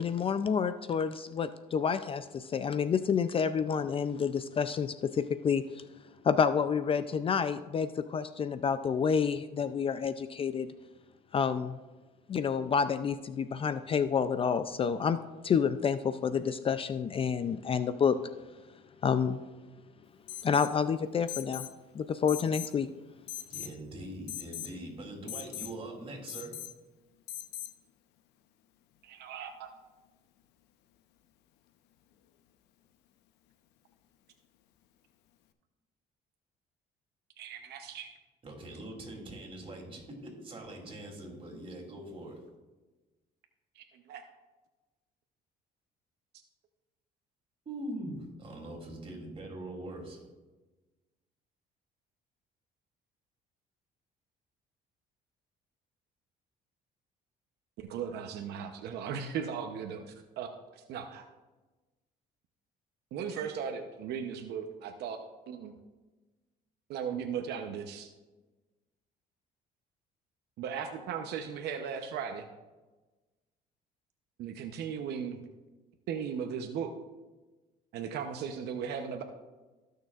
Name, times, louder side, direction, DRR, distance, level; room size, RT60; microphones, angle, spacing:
voice 1, 0.0-5.8 6.2-10.7 11.3-11.8 12.3-15.2 15.4-18.2 19.0-19.4 20.4-21.7 21.9-22.9, left 6 dB, 35° left, 12 dB, 0.4 m, -29 dB
Alarm, 20.3-20.8 21.3-21.7 22.3-22.8 23.3-23.7 24.3-24.7 25.3-25.7 26.3-26.7 27.3-27.7, left 12 dB, 90° left, 0.7 m, -40 dB
voice 2, 23.5-26.6 38.4-42.4 47.6-50.3, right 1 dB, 35° right, -1 dB, 2.9 m, -42 dB
voice 3, 29.0-29.7 37.4-38.1 43.7-44.2 57.8-60.5 60.7-61.2 63.1-65.2 65.5-65.7 66.9-68.1 70.6-72.5 74.4-75.4 76.1-76.9 77.9-79.2, right 7 dB, 75° right, 6 dB, 0.8 m, -37 dB
18.5 x 6.6 x 2.4 m, 1.2 s
cardioid pair, 110°, 17 cm